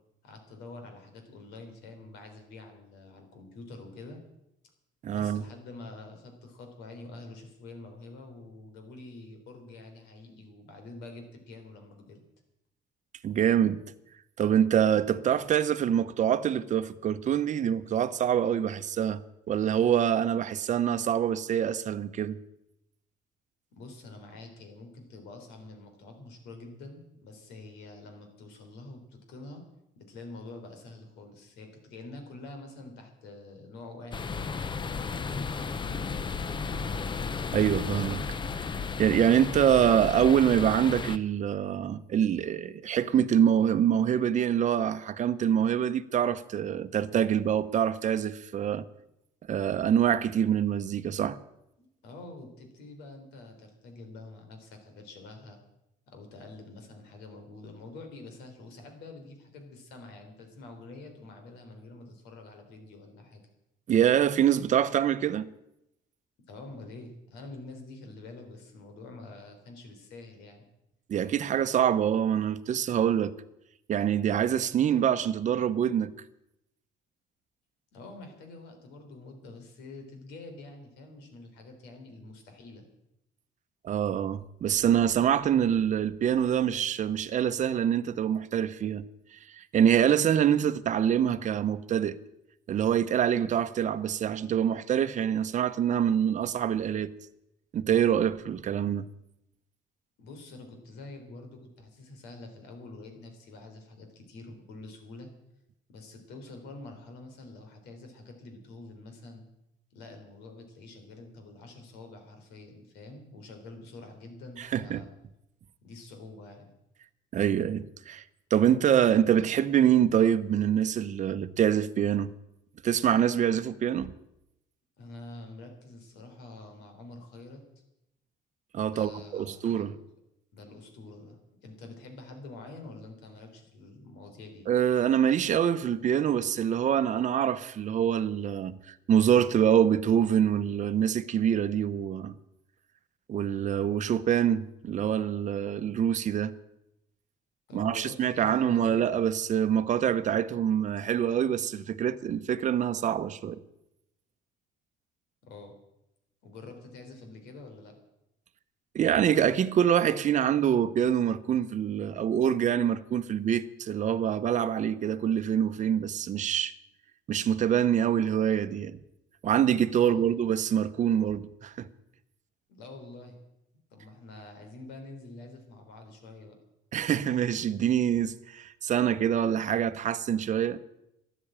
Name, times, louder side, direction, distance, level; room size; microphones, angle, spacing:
voice 1, 0.2-4.2 5.1-12.2 23.7-29.6 30.0-34.4 34.9-36.6 51.8-55.6 56.1-63.4 66.5-70.6 77.9-82.9 95.5-95.6 100.2-105.3 105.9-109.4 109.9-115.1 115.8-116.7 125.0-127.6 128.8-129.9 130.5-134.7 147.7-149.0 155.4-155.7 156.4-158.0 170.0-170.4 172.7-173.4 173.9-176.6, left 2 dB, 90° left, 3.9 m, -47 dB
voice 2, 5.0-5.4 13.2-13.8 14.4-19.2 19.5-22.4 37.5-38.4 39.0-48.8 49.5-51.4 63.9-65.4 71.1-73.3 73.9-76.1 83.8-89.0 89.5-92.2 92.7-97.1 97.7-99.1 114.6-115.0 117.3-118.2 118.5-122.3 122.8-124.1 128.7-130.0 134.7-142.3 143.3-146.5 147.7-153.6 158.9-166.7 167.3-169.0 169.4-171.9 176.9-180.8, right 9 dB, 45° right, 0.8 m, -25 dB
sound 1, 34.1-41.2, left 5 dB, 30° left, 0.7 m, -34 dB
13.5 x 10.0 x 8.8 m
cardioid pair, 110°, 17 cm